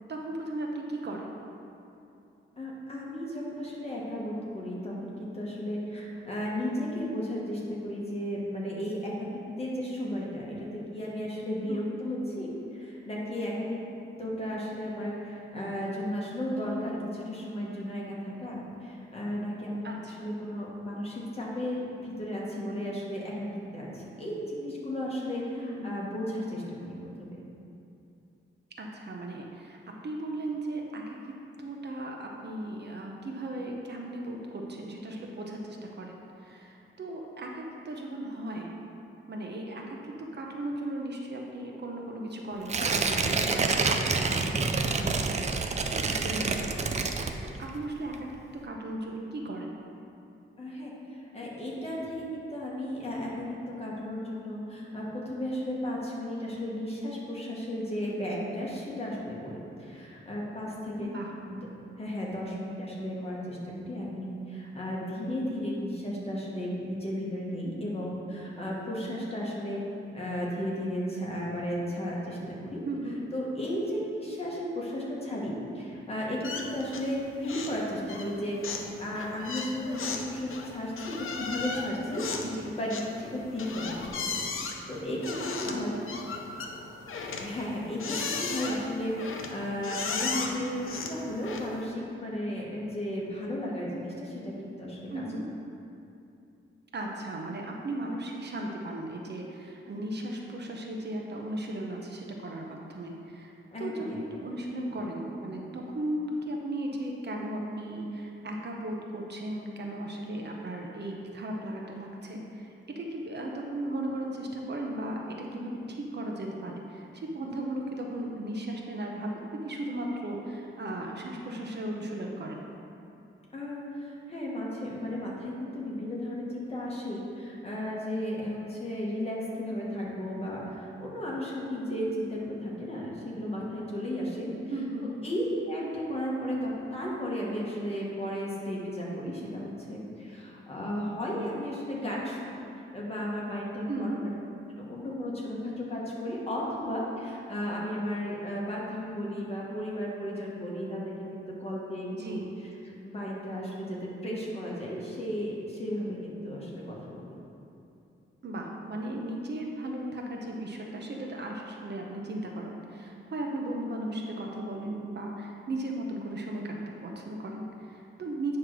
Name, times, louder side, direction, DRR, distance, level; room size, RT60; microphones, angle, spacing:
voice 1, 0.1-1.4 11.7-12.0 19.8-20.3 25.6-26.0 28.8-31.2 31.6-38.7 39.3-47.0 47.6-49.8 61.0-61.3 72.8-73.3 82.4-82.7 85.6-85.8 95.1-95.5 96.9-122.6 134.7-135.1 143.9-144.2 152.1-152.5 158.4-166.8 167.0-168.6, right 1 dB, 55° right, 0 dB, 0.8 m, -36 dB
voice 2, 2.6-9.3 9.6-13.8 14.2-23.5 23.7-26.9 27.3-27.4 50.6-61.1 61.4-61.7 62.0-69.8 70.1-72.8 73.3-78.6 78.8-82.3 82.8-85.9 87.4-95.2 103.7-104.2 123.5-134.5 135.2-142.6 142.9-144.2 144.7-152.4 152.8-157.3, equal, 30° left, -4 dB, 1.4 m, -34 dB
Tearing, 42.7-47.8 48.1-48.2, right 4 dB, 35° right, 0.4 m, -28 dB
sound 1, 76.4-77.2 77.4-77.8 78.1-91.9, left 4 dB, 75° left, 0.7 m, -36 dB
8.9 x 3.2 x 6.0 m, 2.7 s
wide cardioid pair, 140°, 21 cm